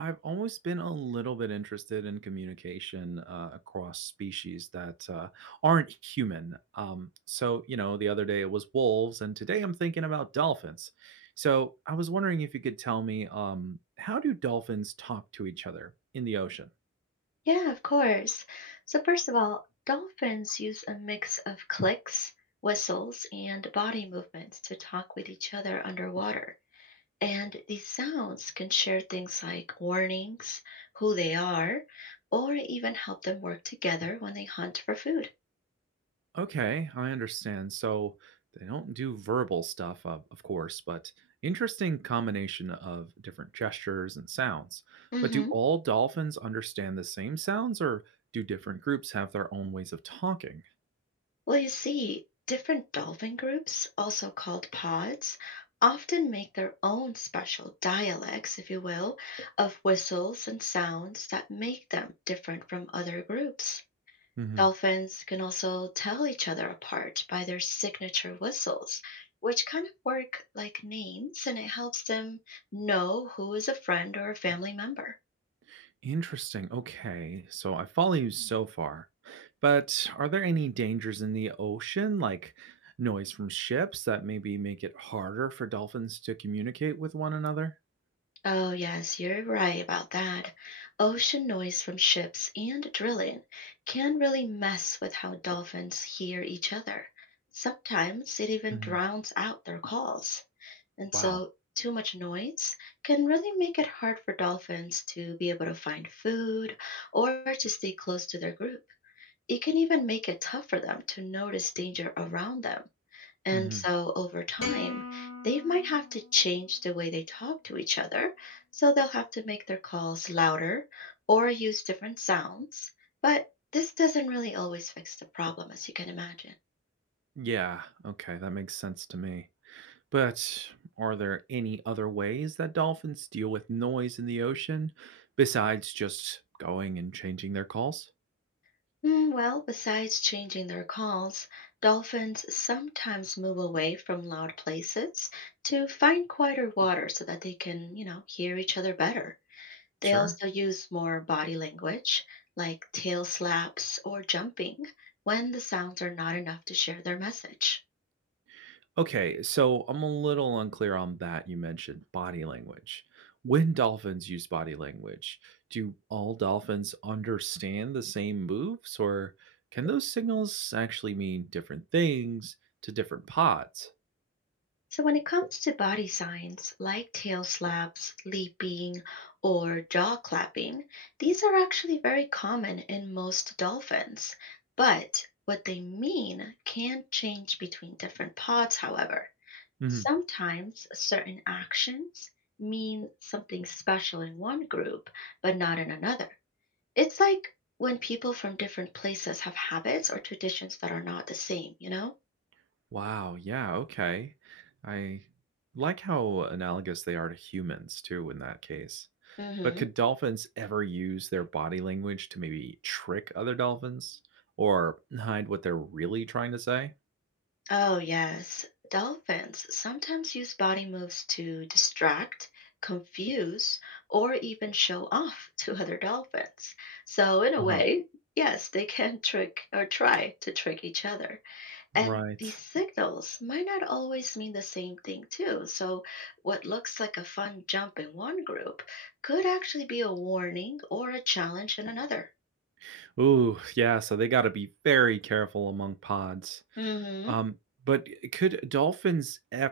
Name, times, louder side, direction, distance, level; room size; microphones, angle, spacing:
voice 1, 0.0-16.6 36.3-38.1 38.6-41.0 41.4-45.1 45.3-48.0 48.3-50.6 64.4-64.6 75.7-87.7 98.7-99.0 101.1-101.4 113.5-113.8 127.4-138.1 150.0-150.3 158.5-163.0 163.4-169.3 169.7-172.5 172.8-173.9 189.8-190.1 202.9-205.2 205.7-209.0 209.3-214.2 214.6-216.9 227.7-227.8 232.0-232.3 242.8-246.6 247.3-247.5 247.8-249.7, right 6 dB, 65° right, 0.3 m, -31 dB
voice 2, 17.5-19.6 19.9-22.3 22.6-24.5 24.8-26.4 26.8-26.9 27.2-35.3 45.1-45.5 51.5-52.2 52.5-63.8 64.6-75.1 88.4-97.1 97.5-101.5 101.8-108.8 109.2-112.8 113.1-122.9 123.2-123.4 123.7-126.5 139.0-154.9 155.3-157.8 174.9-189.2 189.5-189.6 189.9-192.3 192.6-196.3 197.0-197.4 197.8-202.1 209.4-209.9 217.7-222.3 222.6-228.0 228.4-242.3 246.8-247.3, left 3 dB, 45° left, 0.6 m, -31 dB
sound 1, 114.6-117.0, left 4 dB, 85° left, 0.8 m, -39 dB
2.4 x 2.1 x 3.0 m
head